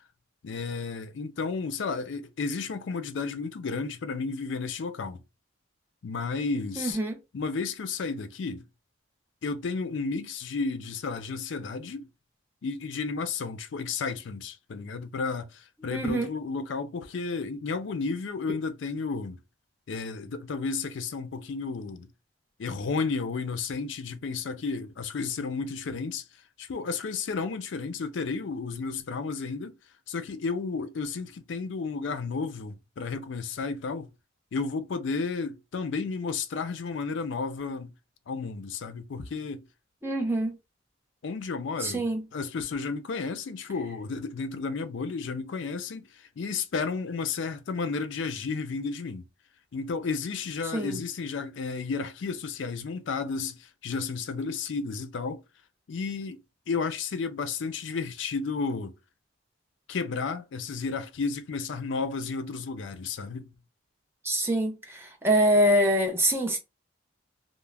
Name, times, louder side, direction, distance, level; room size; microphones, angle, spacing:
voice 1, 0.4-5.2 6.0-7.0 7.3-8.7 9.4-12.1 12.6-19.4 19.9-22.1 22.6-26.2 26.6-29.8 30.1-34.1 34.5-37.9 38.3-39.7 41.2-42.0 42.3-49.3 49.7-55.4 55.9-58.9 59.9-63.5, left 4 dB, 65° left, 0.4 m, -32 dB
voice 2, 6.8-7.2 15.9-16.3 40.0-40.6 41.8-42.3 50.6-51.0 64.2-66.6, equal, 10° right, 0.5 m, -25 dB
2.4 x 2.0 x 3.2 m
head